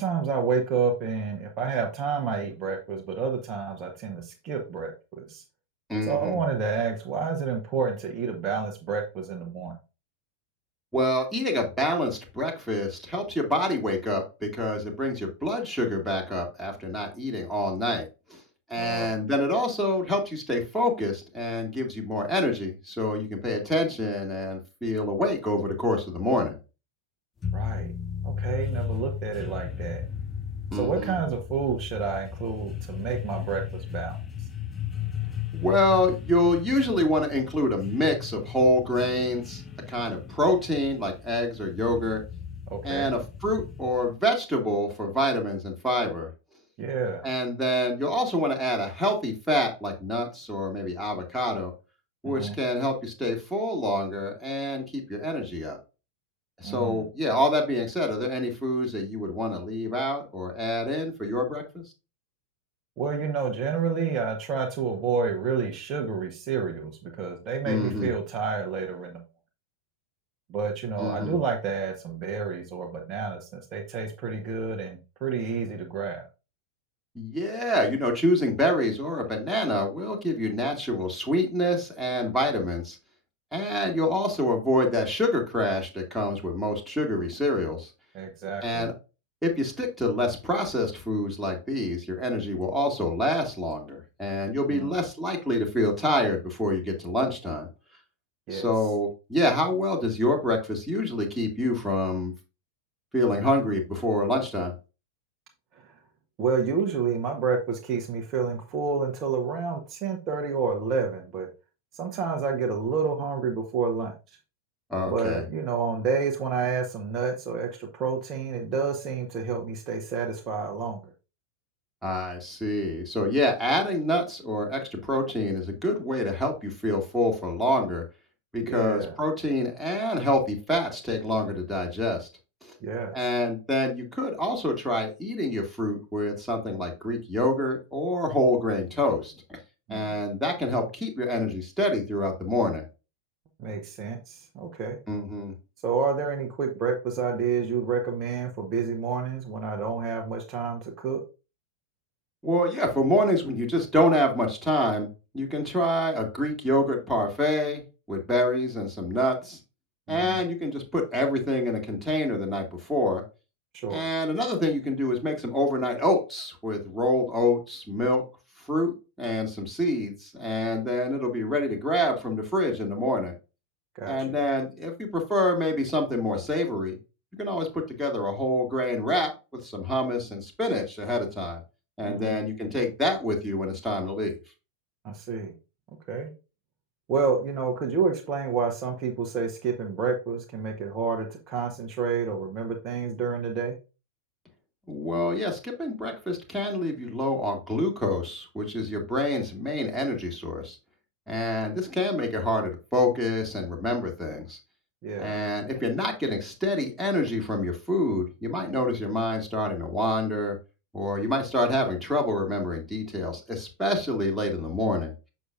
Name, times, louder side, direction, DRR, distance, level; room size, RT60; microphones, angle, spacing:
voice 1, 0.0-5.4 6.0-9.8 18.8-19.1 27.5-27.9 28.2-30.0 30.8-34.2 42.7-43.1 46.8-47.3 52.2-52.6 56.6-57.0 63.0-69.2 70.5-76.3 88.1-88.9 94.7-94.9 98.5-98.7 106.4-111.5 111.9-114.1 115.1-121.1 128.7-129.2 132.8-133.1 139.9-140.2 143.6-145.0 145.8-151.2 160.1-160.4 163.8-164.1 173.9-174.4 182.0-182.4 185.0-185.5 186.1-186.3 187.1-193.8 205.0-205.4, right 5 dB, 35° right, 1 dB, 1.1 m, -29 dB
voice 2, 5.9-6.4 10.9-18.4 18.7-26.6 30.7-31.2 35.5-39.6 39.9-42.2 42.8-46.3 47.2-51.7 52.2-55.8 56.6-61.8 67.7-68.1 71.0-71.4 77.2-83.0 83.5-87.9 88.6-88.9 89.4-97.7 98.5-102.3 103.1-104.7 114.9-115.4 122.0-128.0 128.5-132.3 132.6-132.7 133.1-139.6 139.9-142.8 145.1-145.5 152.4-157.8 158.1-159.6 160.1-163.2 163.9-168.2 168.7-173.3 174.1-177.0 177.4-179.3 179.6-181.6 182.0-184.4 194.9-200.8 201.3-204.6 205.2-210.6 210.9-215.1, left 1 dB, 5° right, 0 dB, 1.9 m, -27 dB
sound 1, 27.4-44.2, left 8 dB, 20° left, 0.5 m, -35 dB
6.7 x 6.3 x 2.5 m, 0.30 s
figure-of-eight pair, 90°, 0 cm